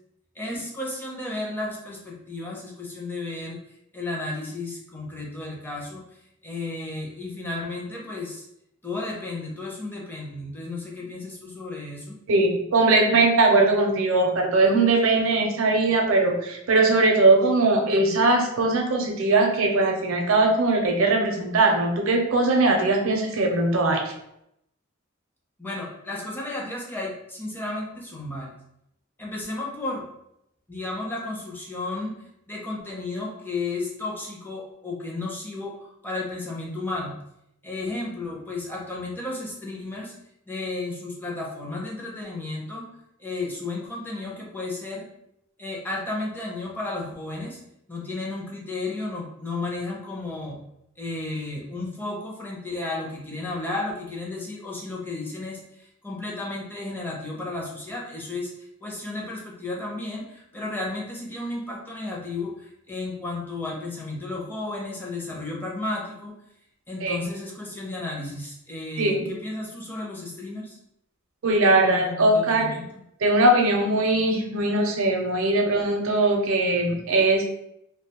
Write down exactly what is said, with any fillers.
es cuestión de ver las perspectivas, es cuestión de ver el análisis concreto del caso eh, y finalmente pues todo depende, todo es un depende. Entonces no sé qué piensas tú sobre eso. Sí, completamente de acuerdo contigo, Oscar. Todo es un depende en esta vida, pero, pero sobre todo como esas cosas positivas que pues al final cada vez como lo que hay que representar, ¿no? ¿Tú qué cosas negativas piensas que de pronto hay? Bueno, las cosas negativas que hay sinceramente son varias. Empecemos por, digamos, la construcción de contenido que es tóxico o que es nocivo para el pensamiento humano. Ejemplo, pues actualmente los streamers de, en sus plataformas de entretenimiento eh, suben contenido que puede ser eh, altamente dañino para los jóvenes, no tienen un criterio, no, no manejan como eh, un foco frente a lo que quieren hablar, lo que quieren decir, o si lo que dicen es completamente degenerativo para la sociedad. Eso es cuestión de perspectiva también, pero realmente sí tiene un impacto negativo en cuanto al pensamiento de los jóvenes, al desarrollo pragmático. Entonces sí, es cuestión de análisis. Eh, sí. ¿Qué piensas tú sobre los streamers? Uy, la verdad, Oscar, tengo una opinión muy, muy, no sé, muy de pronto que es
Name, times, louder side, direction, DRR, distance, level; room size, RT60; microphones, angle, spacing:
voice 1, 0.4-3.6 3.9-6.0 6.4-8.4 8.8-12.2 25.6-28.5 29.2-30.0 30.7-32.2 32.5-37.2 37.6-40.1 40.5-42.9 43.2-45.1 45.6-47.6 47.9-50.6 51.0-66.3 66.9-70.8 71.8-73.0, left 2 dB, 10° left, -3 dB, 0.6 m, -33 dB
voice 2, 12.3-24.1 67.0-67.3 69.0-69.3 71.4-72.7 73.2-77.5, right 2 dB, 70° right, 2 dB, 0.5 m, -20 dB
2.4 x 2.2 x 2.8 m, 0.79 s
head